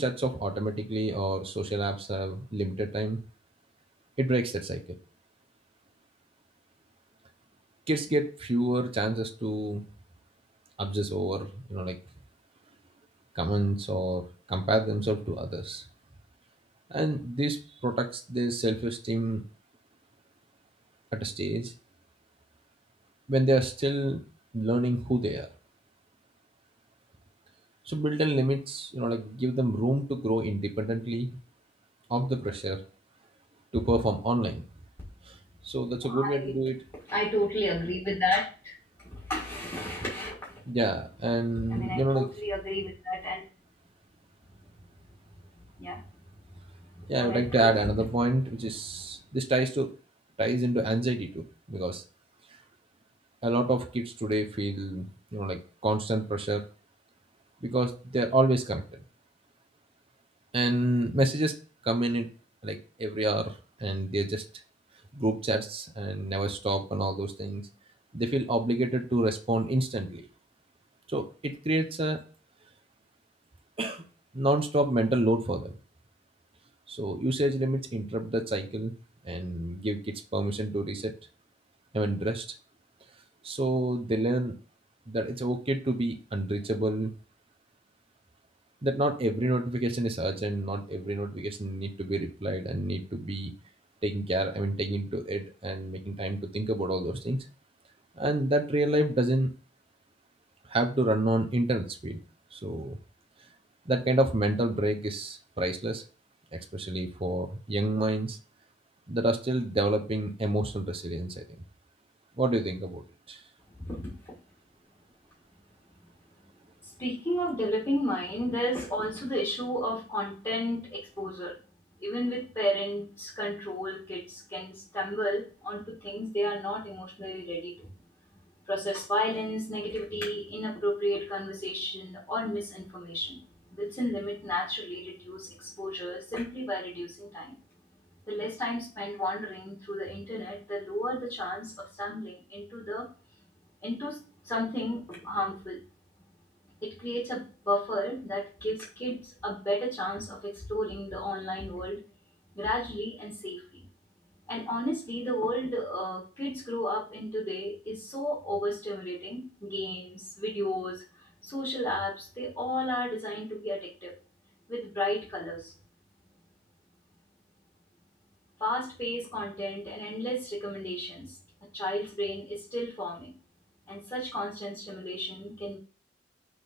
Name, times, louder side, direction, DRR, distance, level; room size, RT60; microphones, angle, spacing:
voice 1, 0.0-3.2 4.2-4.8 7.9-9.8 10.8-12.0 13.3-15.8 16.9-19.4 21.1-21.7 23.3-24.2 24.5-25.5 27.9-31.3 32.1-32.8 33.7-34.6 35.3-35.4 35.6-36.7 40.7-42.2 47.1-49.9 50.4-52.0 53.4-56.6 57.6-59.0 60.5-61.5 61.8-62.3 62.6-64.4 65.1-67.6 68.1-70.3 71.1-72.2 73.8-74.1 74.3-75.7 76.9-78.9 79.2-80.0 80.3-81.1 81.9-82.4 83.4-84.5 85.1-87.1 88.8-93.5 94.0-97.4 98.1-99.5 100.7-102.2 102.5-103.0 103.9-106.0 106.5-108.4 109.1-111.4 112.4-113.0 113.3-113.4, right 1 dB, 30° right, 7 dB, 0.9 m, -28 dB
voice 2, 36.0-36.5 37.1-38.8 39.1-40.6 41.7-43.4 45.8-46.0 47.1-47.7 113.9-114.3 116.8-121.6 122.0-127.9 128.7-133.4 133.7-137.6 138.3-143.1 143.8-144.2 144.4-145.8 146.8-152.0 152.5-153.8 154.5-161.0 161.4-164.1 164.7-165.7 168.6-171.4 171.7-173.4 173.9-175.8, equal, 20° left, -4 dB, 1.9 m, -33 dB
6.2 x 3.7 x 5.1 m, 0.36 s
head